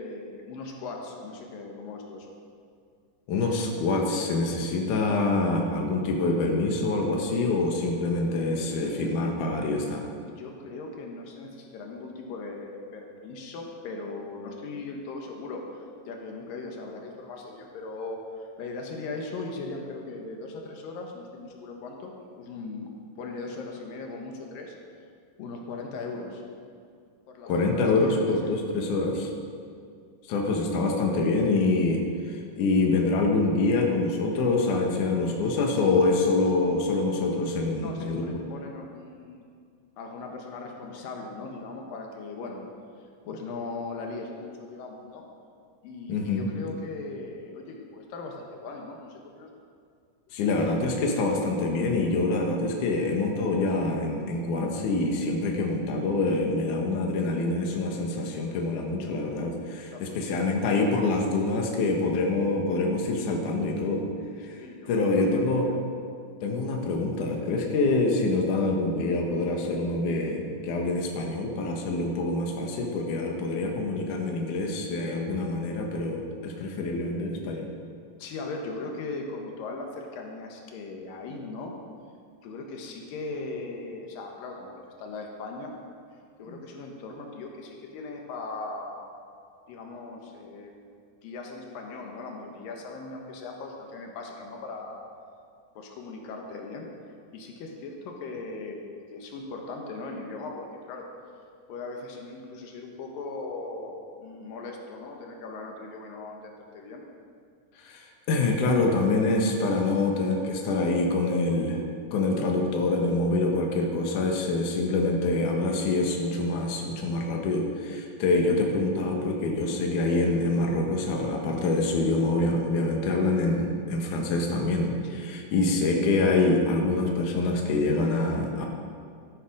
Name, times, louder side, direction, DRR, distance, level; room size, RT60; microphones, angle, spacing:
voice 1, 0.0-2.3 10.2-22.9 23.2-24.7 25.4-26.4 27.3-28.5 35.8-36.1 37.8-39.4 40.0-42.6 43.3-45.3 45.8-49.5 55.6-55.7 59.9-60.9 64.4-65.9 78.2-81.7 82.4-85.7 86.4-89.1 89.7-90.8 91.2-95.0 95.8-96.9 97.3-101.1 101.7-107.0 114.1-114.3 125.1-125.2, left 3 dB, 85° left, 1 dB, 3.0 m, -39 dB
voice 2, 3.3-10.1 27.5-29.3 30.3-32.0 32.3-38.4 46.1-46.5 50.3-64.1 64.4-64.6 64.9-65.7 66.4-77.7 86.5-86.6 107.8-111.8 112.1-128.7, left 2 dB, 70° left, 1 dB, 2.8 m, -26 dB
13.0 x 12.0 x 5.0 m, 2.2 s
omnidirectional pair, 3.9 m